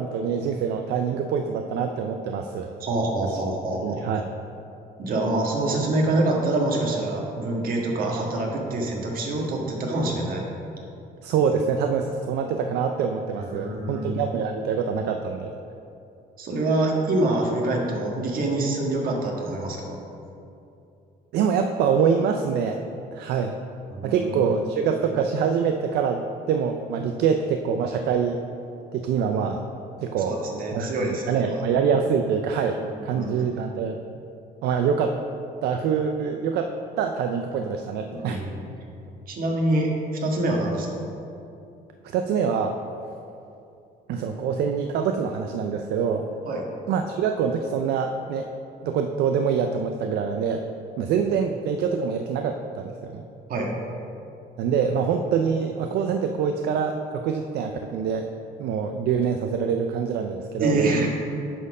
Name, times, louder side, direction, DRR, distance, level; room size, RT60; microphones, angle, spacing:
voice 1, 0.0-2.7 3.3-3.4 3.8-4.3 11.2-15.5 21.3-22.8 23.1-23.5 24.0-28.4 28.9-29.6 30.0-30.3 30.7-34.0 34.6-35.2 35.6-38.4 42.1-42.8 44.1-46.3 46.9-48.5 48.8-50.7 51.0-53.2 54.6-58.3 58.6-61.1, right 6 dB, 75° right, 5 dB, 0.5 m, -25 dB
voice 2, 2.8-4.0 5.0-10.4 13.3-14.2 16.4-20.0 23.9-24.6 30.2-31.6 32.8-33.5 38.1-38.6 39.3-39.9 40.2-41.1 46.4-46.7 53.5-53.7 60.6-61.1, right 2 dB, 55° right, -1 dB, 1.6 m, -26 dB
10.5 x 4.3 x 4.9 m, 2.7 s
cardioid pair, 110°, 17 cm